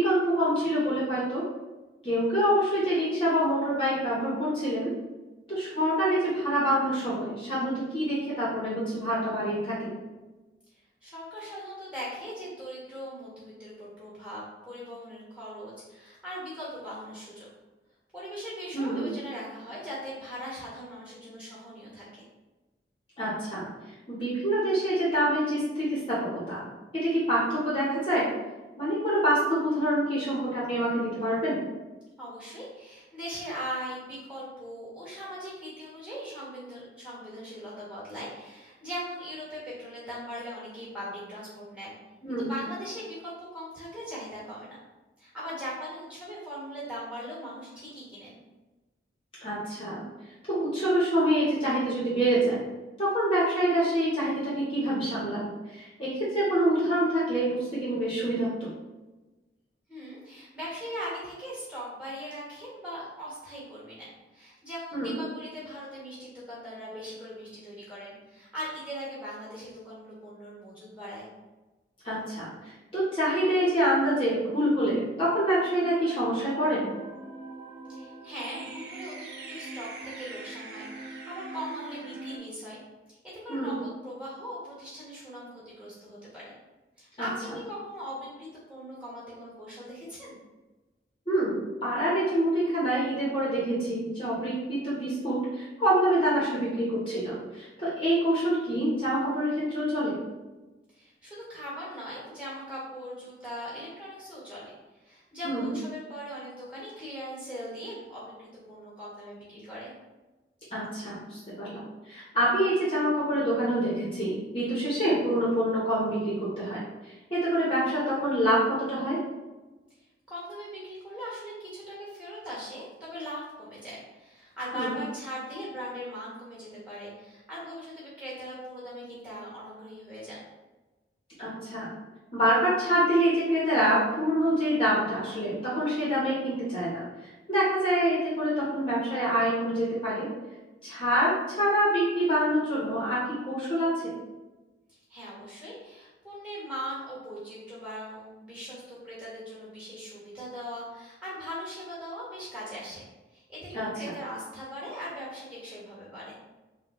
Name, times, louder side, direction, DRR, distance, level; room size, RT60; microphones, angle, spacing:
voice 1, 0.0-1.4 2.0-4.9 5.5-10.0 18.7-19.1 23.2-23.7 24.1-26.2 26.5-26.6 26.9-28.3 28.8-31.6 42.2-42.5 49.4-50.0 50.5-52.6 53.0-58.7 64.9-65.2 72.0-72.5 72.9-76.9 83.5-83.8 87.2-87.3 91.3-100.2 105.4-105.8 110.7-116.8 117.3-119.2 124.7-125.0 131.4-131.9 132.3-140.3 140.8-144.1 153.7-153.9, right 1 dB, 30° left, -8 dB, 0.8 m, -26 dB
voice 2, 11.0-17.5 18.1-22.0 32.2-41.9 42.4-44.8 45.2-48.4 59.9-71.3 77.9-82.8 83.1-83.2 83.4-86.5 87.0-90.4 100.9-104.7 105.0-109.9 120.3-130.4 144.9-153.1 153.3-156.4, equal, 5° right, -9 dB, 1.3 m, -40 dB
sound 1, 75.6-82.4, right 3 dB, 65° right, 0.4 m, -42 dB
3.6 x 2.1 x 3.0 m, 1.2 s
head